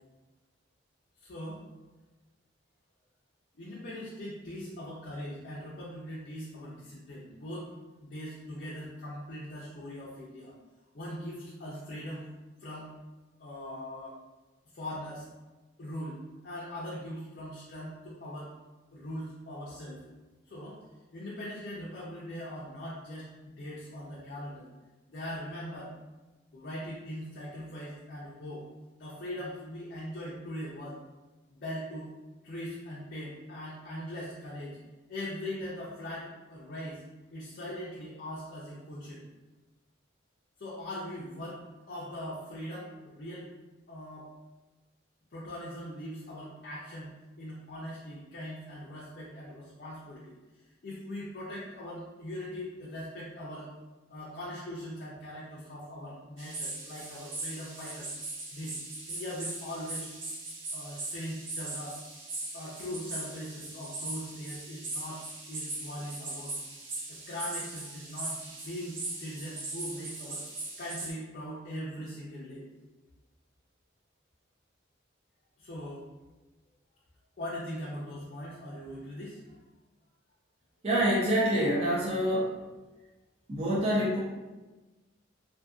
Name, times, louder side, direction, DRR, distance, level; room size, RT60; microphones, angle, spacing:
voice 1, 1.2-1.6 3.5-7.7 8.0-10.5 10.9-12.3 12.6-12.9 13.4-14.2 14.7-15.3 15.8-16.2 16.4-18.5 18.9-20.0 20.5-20.8 21.1-24.7 25.1-25.9 26.5-28.7 29.0-31.0 31.5-32.1 32.4-34.8 35.1-37.0 37.3-39.2 40.6-41.6 41.9-43.5 43.9-44.3 45.3-47.1 47.4-50.4 50.8-53.7 54.1-58.1 58.5-58.8 59.1-60.1 60.7-62.0 62.5-66.6 67.1-70.4 70.8-72.7 75.6-76.1 77.4-79.6, equal, 50° left, -7 dB, 0.5 m, -40 dB
sound 1, 56.4-71.1, right 2 dB, 75° right, 0.6 m, -40 dB
voice 2, 80.8-82.5 83.5-84.2, equal, 35° right, -7 dB, 0.5 m, -26 dB
2.7 x 2.6 x 2.3 m, 1.2 s
head